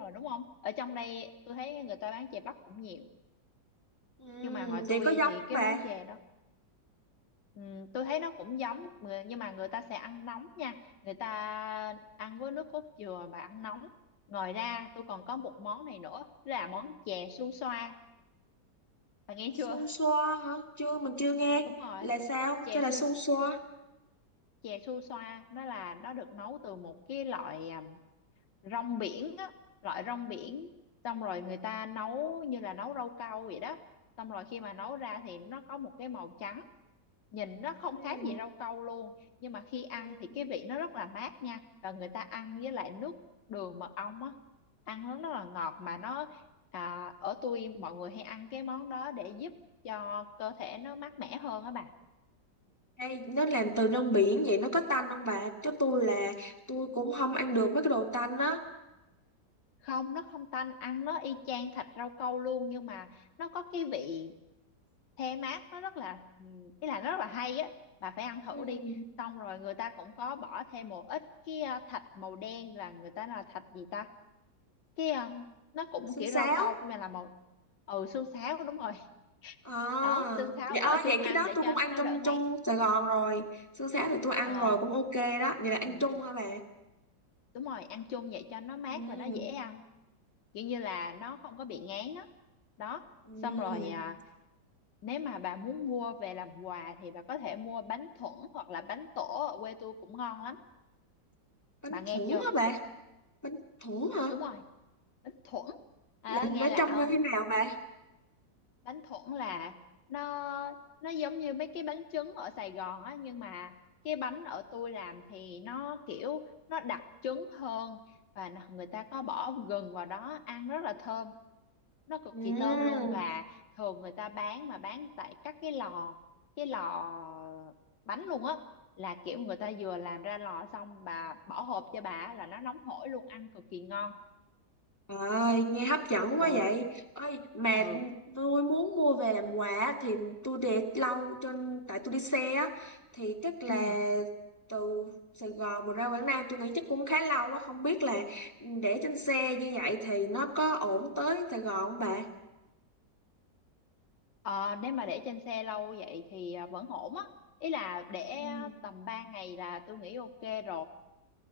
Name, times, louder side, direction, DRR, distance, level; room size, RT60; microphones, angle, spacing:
voice 1, 0.0-3.0 4.4-6.2 7.5-13.9 14.3-18.0 19.3-19.9 21.6-22.1 22.7-23.1 24.6-28.0 28.6-29.5 29.8-30.7 31.0-33.8 34.2-36.7 37.3-39.1 39.4-43.1 43.5-44.4 44.9-46.4 46.7-49.5 49.8-51.9 59.8-64.4 65.2-67.7 68.0-74.1 75.0-77.3 77.9-79.1 79.4-79.6 80.0-82.4 84.4-84.8 85.9-86.0 87.5-89.8 90.5-92.3 92.8-93.1 93.4-94.2 95.0-100.6 101.9-102.5 104.3-104.6 105.2-105.8 106.2-107.1 108.8-109.8 110.1-113.7 114.0-118.0 118.3-121.3 122.1-123.4 123.8-126.2 126.6-127.7 128.1-128.7 129.0-134.1 136.4-136.7 137.8-138.0 143.7-144.0 154.4-157.3 157.6-160.8, left 7 dB, 80° left, 8 dB, 1.8 m, -38 dB
voice 2, 4.2-5.8 19.7-21.6 22.0-23.6 38.0-38.4 40.0-40.1 53.0-58.6 68.5-68.9 76.2-76.7 79.6-86.6 88.9-89.5 93.3-94.0 101.8-102.8 103.4-104.3 106.3-107.7 122.3-123.2 135.1-136.9 137.2-144.3 144.7-152.3 158.4-158.7, equal, 10° left, 1 dB, 1.9 m, -31 dB
30.0 x 17.0 x 5.1 m, 0.96 s
omnidirectional pair, 1.9 m